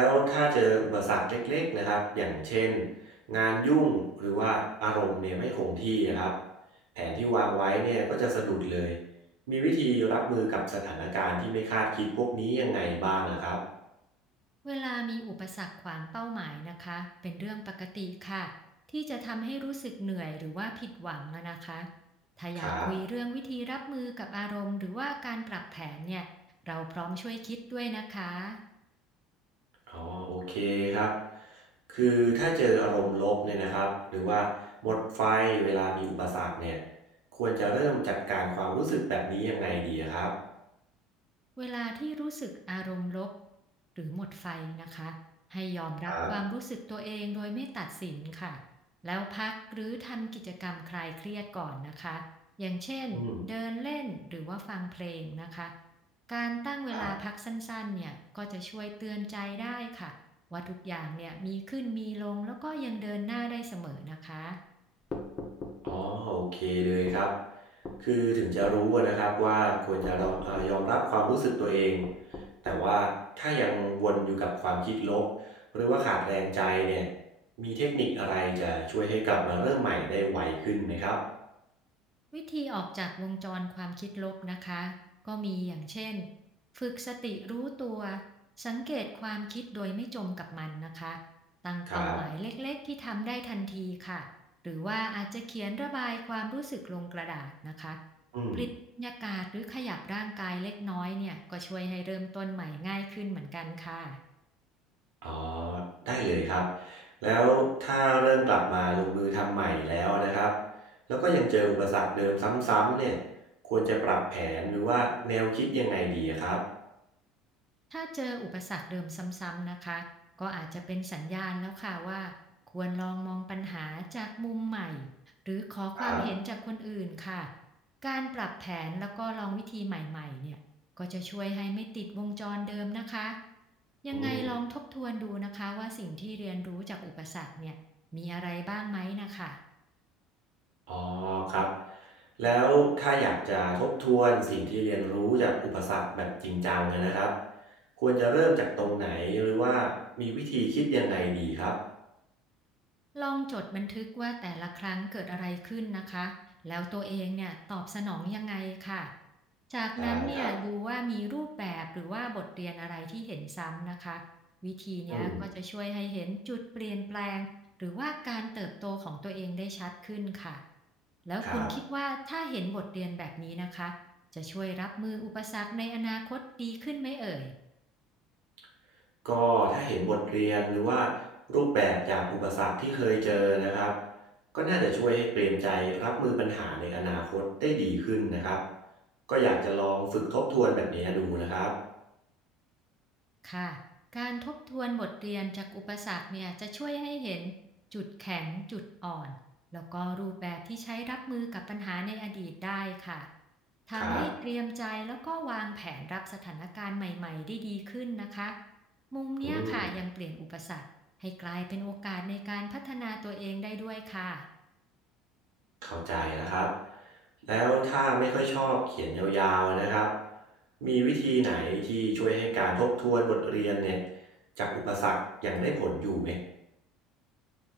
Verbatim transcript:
แล้วถ้าเจออุปสรรคเล็กๆนะครับอย่างเช่นงานยุ่งหรือว่าอารมณ์เนี่ยไม่คงที่ครับแผนที่วางไว้เนี่ยก็จะสะดุดเลยมีวิธีรับมือกับสถานการณ์ที่ไม่คาดคิดพวกนี้ยังไงบ้างนะครับเวลามีอุปสรรคขวางเป้าหมายนะคะเป็นเรื่องปกติค่ะที่จะทำให้รู้สึกเหนื่อยหรือว่าผิดหวังอะนะคะถ้าอคยากคุยรับเรื่องวิธีรับมือกับอารมณ์หรือว่าการปรับแผนเนี่ยเราพร้อมช่วยคิดด้วยนะคะ อ๋อโอเคครับคือถ้าเจออารมณ์ลบเนี่ยนะครับหรือว่าหมดไฟเวลามีอุปสรรคเนี่ยควรจะเริ่มจัดการความรู้สึกแบบนี้ยังไงดีครับเวลาที่รู้สึกอารมณ์ลบหรือหมดไฟนะคะให้ยอมรับความครับรู้สึกตัวเองโดยไม่ตัดสินค่ะแล้วพักหรือทำกิจกรรมคลายเครียดก่อนนะคะอย่างเช่นอืมเดินเล่นหรือว่าฟังเพลงนะคะการตั้งเวลาพัครับ กสั้นๆเนี่ยก็จะช่วยเตือนใจได้ค่ะว่าทุกอย่างเนี่ยมีขึ้นมีลงแล้วก็ยังเดินหน้าได้เสมอนะคะ อ๋อโอเคเลยครับคือถึงจะรู้อะนะครับว่าควรจะลองเอ่อยอมรับความรู้สึกตัวเองแต่ว่าถ้ายังวนอยู่กับความคิดลบหรือว่าขาดแรงใจเนี่ยมีเทคนิคอะไรจะช่วยให้กลับมาเริ่มใหม่ได้ไวขึ้นไหมครับวิธีออกจากวงจรความคิดลบนะคะก็มีอย่างเช่นฝึกสติรู้ตัวสังเกตความคิดโดยไม่จมกับมันนะคะตั้งคเป้าหมายรับเล็กๆที่ทำได้ทันทีค่ะหรือว่าอาจจะเขียนระบายความรู้สึกลงกระดาษนะคะอืม เปลี่ยนบรรยากาศหรือขยับร่างกายเล็กน้อยเนี่ยก็ช่วยให้เริ่มต้นใหม่ง่ายขึ้นเหมือนกันค่ะ อ๋อได้เลยครับแล้วถ้าเริ่มกลับมาลงมือทำใหม่แล้วนะครับแล้วก็ยังเจออุปสรรคเดิมซ้ำๆเนี่ยควรจะปรับแผนหรือว่าแนวคิดยังไงดีอะครับถ้าเจออุปสรรคเดิมซ้ำๆนะคะก็อาจจะเป็นสัญญาณแล้วค่ะว่าควรลองมองปัญหาจากมุมใหม่หรือขอความเห็นครับจากคนอื่นค่ะการปรับแผนแล้วก็ลองวิธีใหม่ๆเนี่ยก็จะช่วยให้ไม่ติดวงจรเดิมนะคะยังไงอืมลองทบทวนดูนะคะว่าสิ่งที่เรียนรู้จากอุปสรรคเนี่ยมีอะไรบ้างไหมนะคะ อ๋อครับแล้วถ้าอยากจะทบทวนสิ่งที่เรียนรู้จากอุปสรรคแบบจริงจังเนี่ยนะครับควรจะเริ่มจากตรงไหนหรือว่ามีวิธีคิดยังไงดีครับลองจดบันทึกว่าแต่ละครั้งเกิดอะไรขึ้นนะคะแล้วตัวเองเนี่ยตอบสนองยังไงค่ะจากได้นั้นเนี่ยครับดูว่ามีรูปแบบหรือว่าบทเรียนอะไรที่เห็นซ้ำนะคะวิธีเนี้ยอืม ก็จะช่วยให้เห็นจุดเปลี่ยนแปลงหรือว่าการเติบโตของตัวเองได้ชัดขึ้นค่ะแล้วคุณคิดครับว่าถ้าเห็นบทเรียนแบบนี้นะคะจะช่วยรับมืออุปสรรคในอนาคตดีขึ้นไหมเอ่ย ก็ถ้าเห็นบทเรียนหรือว่ารูปแบบจากอุปสรรคที่เคยเจอนะครับก็น่าจะช่วยให้เตรียมใจรับมือปัญหาในอนาคตได้ดีขึ้นนะครับก็อยากจะลองฝึกทบทวนแบบนี้ดูนะครับค่ะการทบทวนบทเรียนจากอุปสรรคเนี่ยจะช่วยให้เห็นจุดแข็งจุดอ่อนแล้วก็รูปแบบที่ใช้รับมือกับปัญหาในอดีตได้ค่ะครัทำให้เตบรียมใจแล้วก็วางแผนรับสถานการณ์ใหม่ๆได้ดีขึ้นนะคะมุมอืเนี้ยม ค่ะยังเปลี่ยนอุปสรรคให้กลายเป็นโอกาสในการพัฒนาตัวเองได้ด้วยค่ะ เข้าใจนะครับแล้วถ้าไม่ค่อยชอบเขียนยาวๆนะครับมีวิธีไหนที่ช่วยให้การทบทวนบทเรียนเนี่ยจากอุปสรรคยังได้ผลอยู่ไหม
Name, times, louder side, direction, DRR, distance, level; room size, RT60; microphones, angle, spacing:
voice 1, 0.0-6.3 7.0-8.9 9.5-13.6 22.5-22.9 29.9-31.1 31.9-34.5 34.8-36.8 37.4-40.3 46.0-46.3 53.1-53.4 56.9-57.1 65.8-67.3 68.0-72.0 72.6-73.1 73.4-77.1 77.6-81.2 91.9-92.2 98.3-98.6 105.2-105.8 106.1-110.5 111.1-113.2 113.6-116.6 126.0-126.2 134.1-134.5 140.9-142.0 142.4-147.3 148.0-151.7 160.0-160.5 165.1-165.4 171.4-171.7 179.2-183.9 184.5-188.6 189.3-191.7 203.9-204.2 209.4-209.8 215.8-216.7 217.5-220.1 220.8-224.0 224.6-225.2 225.4-226.3, right 3 dB, 85° right, -1 dB, 0.9 m, -28 dB
voice 2, 14.6-18.5 18.9-21.9 22.4-26.3 26.7-28.6 41.6-43.3 44.0-45.1 45.5-48.6 49.0-52.2 52.6-55.7 56.3-60.1 60.5-64.6 82.3-84.9 85.2-86.3 86.7-88.2 88.6-91.2 91.6-94.3 94.6-98.0 98.5-98.7 99.0-104.2 117.9-120.0 120.4-122.3 122.7-125.1 125.5-127.5 128.0-130.6 131.0-133.4 134.0-137.8 138.1-139.6 153.1-156.3 156.6-159.1 159.7-164.2 164.6-167.5 167.8-170.6 171.3-173.9 174.3-177.5 193.4-193.8 194.1-197.5 197.9-199.4 199.7-203.3 203.9-208.5 209.1-210.8 211.2-214.5, right 2 dB, 15° right, 3 dB, 0.4 m, -37 dB
window knocks, 65.1-66.1 67.1-67.2 67.8-68.0 68.6-68.8 70.0-70.8 72.0-72.9, left 2 dB, 30° left, 0.7 m, -39 dB
4.5 x 2.3 x 2.3 m, 0.83 s
supercardioid pair, 110°, 0 cm